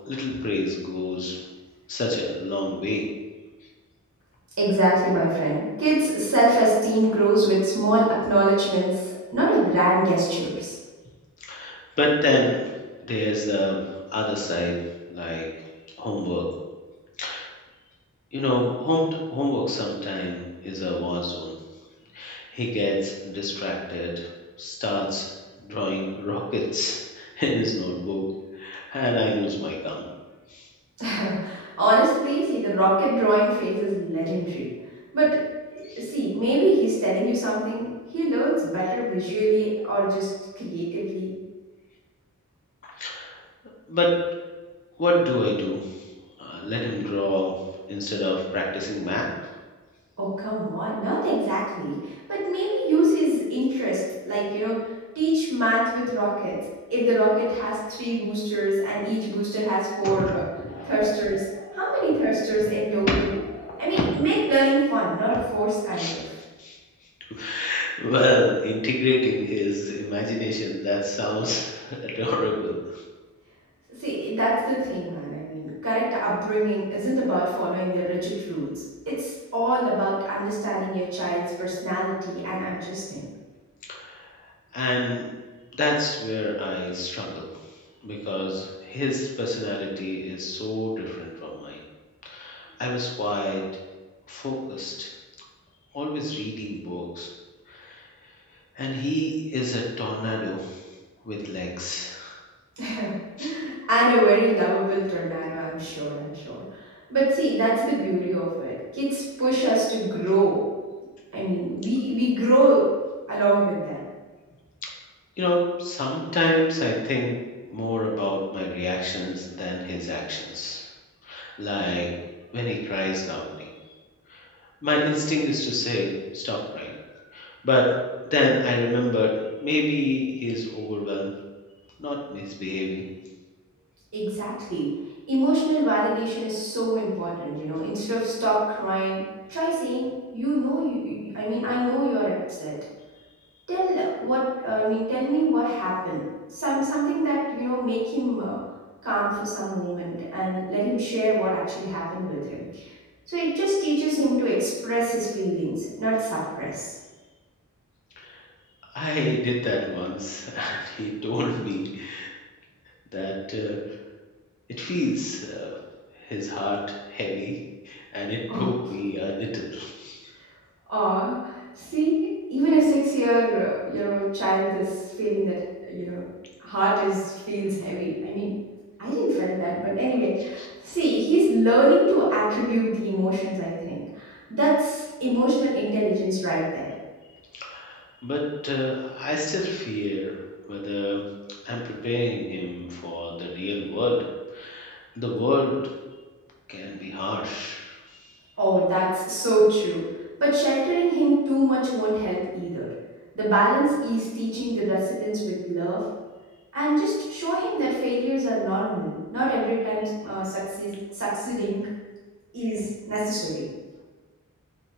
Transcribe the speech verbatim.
Little praise goes such a long way. Exactly, my friend. Kids' self esteem grows with small acknowledgements, not a grand gestures. But then there's the other side, like homework. You know, home homework sometimes is a war zone. He gets distracted, starts drawing rockets in his notebook, and I lose my calm. Honestly, see, the rocket drawing phase is legendary. But see, maybe he's telling you something. He learns better visually or just creatively. But what do I do? Uh, let him draw instead of practicing math? Oh, come on, not exactly. But maybe use his interest, like, you know, teach math with rockets. If the rocket has three boosters and each booster has four uh, thrusters, how many thrusters in total? I mean, make learning fun, not a force kind of. Well, integrating his imagination, that sounds adorable. See, that's the thing, man. I mean, correct upbringing isn't about following the rigid rules. It's all about understanding your child's personality and adjusting. And that's where I struggle because his personality is so different from mine. I was quite focused, always reading books, and he is a tornado with legs. And a very lovable tornado, I'm sure, I'm sure. But see, that's the beauty of it. Kids push us to grow. I mean, we we grow along with them. You know, sometimes I think more about my reactions than his actions. Like when he cries loudly. My instinct is to say, stop crying. But then I remembered maybe he's overwhelmed, not misbehaving. Exactly. Emotional validation is so important, you know. Instead of stop crying, try saying, you know, you, you- I mean, I know you're upset. Tell what, I mean, tell me what happened. Some, something that, you know, make him uh, calm for some moment and let him share what actually happened with him. So it just teaches him to express his feelings, not suppress. I did that once, and he told me that uh, it feels uh, his heart heavy, and it broke Oh, me a little. uh, see, even a six-year, uh, you know, child is feeling that, you know, heart is feels heavy. I mean, I didn't feel that, but anyway, see, he's learning to attribute the emotions. I think that's emotional intelligence right there. But uh, I still fear whether I'm preparing him for the real world. The world can be harsh. Oh, that's so true. But sheltering him too much won't help either. The balance is teaching the resilience with love and just show him that failures are normal. Not every time uh, succeed, succeeding is necessary.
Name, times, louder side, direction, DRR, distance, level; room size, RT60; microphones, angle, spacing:
voice 1, 0.1-1.5 1.9-3.0 11.4-12.7 13.0-14.8 15.1-15.5 16.0-16.4 17.2-17.5 18.3-21.5 22.1-24.3 24.6-25.3 25.6-28.3 28.5-30.0 30.5-30.7 35.8-36.0 43.0-43.4 43.9-44.2 45.0-46.1 46.4-47.5 47.9-49.6 60.0-60.3 60.6-61.9 62.6-62.7 63.3-64.0 66.0-66.1 66.6-66.8 67.4-73.0 83.9-85.3 85.7-87.5 88.0-91.8 92.2-93.6 94.3-95.1 95.9-97.3 97.7-98.1 98.8-100.8 101.3-102.4 103.4-103.6 115.4-117.4 117.7-120.9 121.2-122.1 122.5-123.7 124.3-124.5 124.8-127.9 128.2-131.3 132.0-133.0 158.2-158.4 158.9-162.3 163.1-164.0 164.7-165.7 166.1-167.6 167.8-170.2 180.6-180.7 187.5-190.3 190.7-191.2 191.6-195.8 196.7-198.0, left 1 dB, 35° left, 0 dB, 0.4 m, -27 dB
voice 2, 4.6-10.8 31.0-34.7 35.1-35.4 36.0-40.3 40.6-41.3 50.2-54.8 55.1-56.6 56.9-60.4 60.8-61.4 61.7-63.3 63.8-66.3 74.0-78.7 79.1-83.2 102.8-110.6 111.3-112.9 113.3-114.0 134.1-134.9 135.3-139.2 139.5-142.8 143.7-146.2 146.5-148.6 149.0-152.9 153.3-156.9 168.5-168.7 170.9-175.6 175.9-176.2 176.6-178.5 179.0-186.9 198.6-200.0 200.4-202.9 203.3-206.0 206.7-211.9 212.5-213.7, right 1 dB, 70° right, -6 dB, 1.2 m, -24 dB
2.8 x 2.2 x 2.8 m, 1.3 s
head